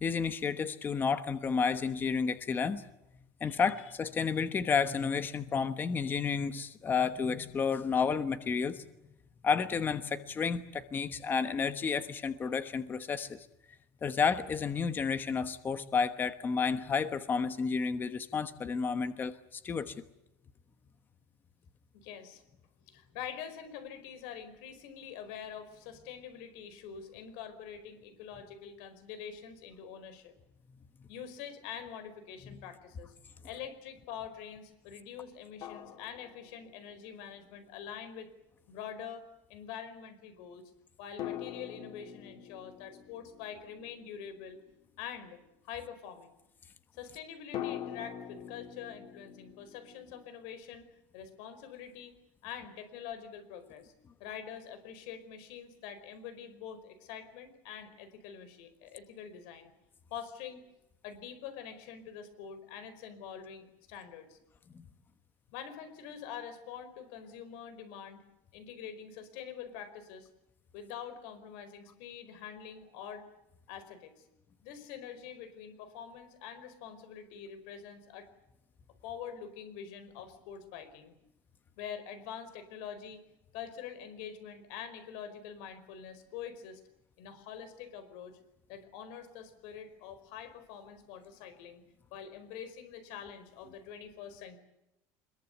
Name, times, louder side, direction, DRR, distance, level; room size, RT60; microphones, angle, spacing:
voice 1, 0.0-2.9 3.4-8.8 9.4-13.5 14.0-20.0, left 5 dB, 20° left, 11 dB, 1.2 m, -31 dB
voice 2, 21.9-22.4 22.9-30.3 31.1-33.1 33.4-38.3 38.7-39.2 39.5-40.7 41.0-44.6 45.0-45.4 45.6-46.4 46.9-50.9 51.1-52.2 52.4-53.9 54.2-59.7 60.1-60.6 61.0-64.4 65.5-68.2 68.5-70.3 70.7-73.3 73.7-74.2 74.6-78.3 79.0-81.1 81.8-83.2 83.5-86.8 87.2-88.4 88.7-91.8 92.1-94.6, left 8 dB, 70° left, 11 dB, 4.8 m, -45 dB
sound 1, 32.1-32.2 35.6-37.1 41.2-44.8 47.5-50.3, left 11 dB, 45° left, 2.0 m, -44 dB
25.5 x 22.0 x 8.2 m, 0.88 s
cardioid pair, 160°, 10 cm